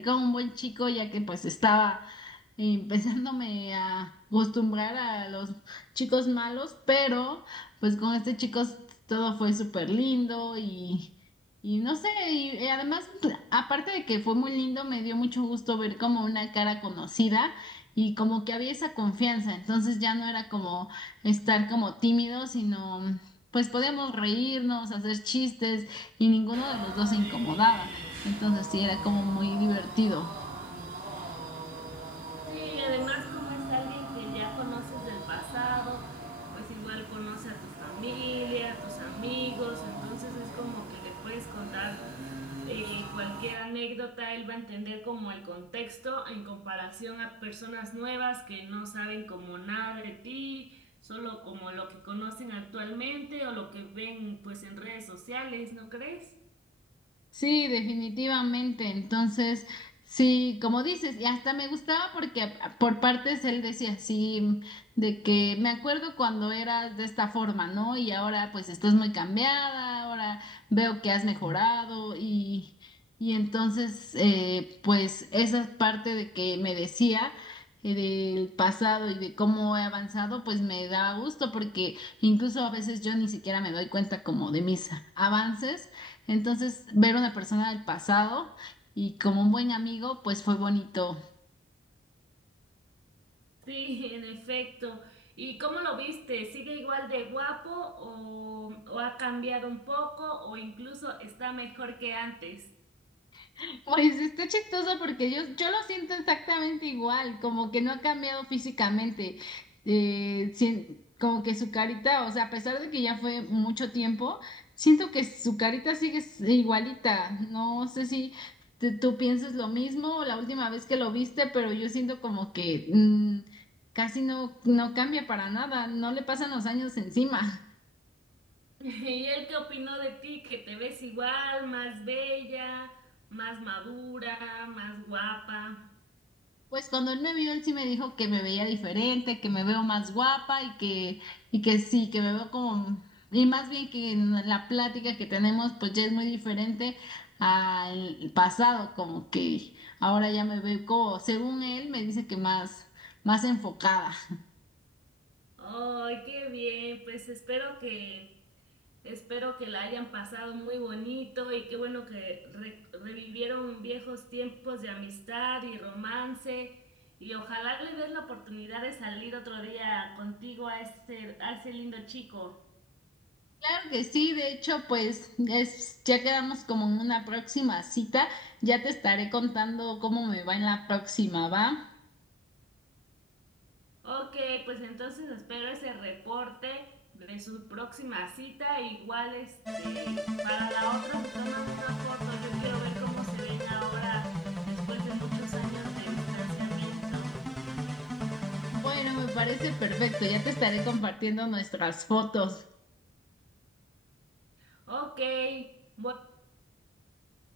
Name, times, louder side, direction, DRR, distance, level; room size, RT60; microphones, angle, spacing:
voice 1, 0.0-8.8 9.1-11.1 11.6-23.2 23.5-30.4 57.3-72.9 73.2-91.2 103.3-118.5 118.8-123.6 123.9-127.6 136.7-143.0 143.3-154.4 173.6-181.8 198.7-202.6, left 2 dB, 25° left, 11 dB, 0.6 m, -28 dB
sound 1, 26.5-43.6, right 2 dB, 45° right, 3.1 m, -40 dB
voice 2, 32.5-36.2 36.5-42.0 42.3-42.4 42.7-56.3 93.7-102.6 128.8-132.9 133.3-135.8 155.6-158.3 159.0-166.7 167.2-172.6 184.0-186.9 187.1-189.5 189.8-194.3 194.7-197.3 204.7-205.7 206.0-206.1, right 3 dB, 70° right, 3 dB, 2.2 m, -36 dB
sound 2, 189.7-201.0, equal, ahead, 0.9 m, -35 dB
27.5 x 13.0 x 3.7 m, 0.79 s
head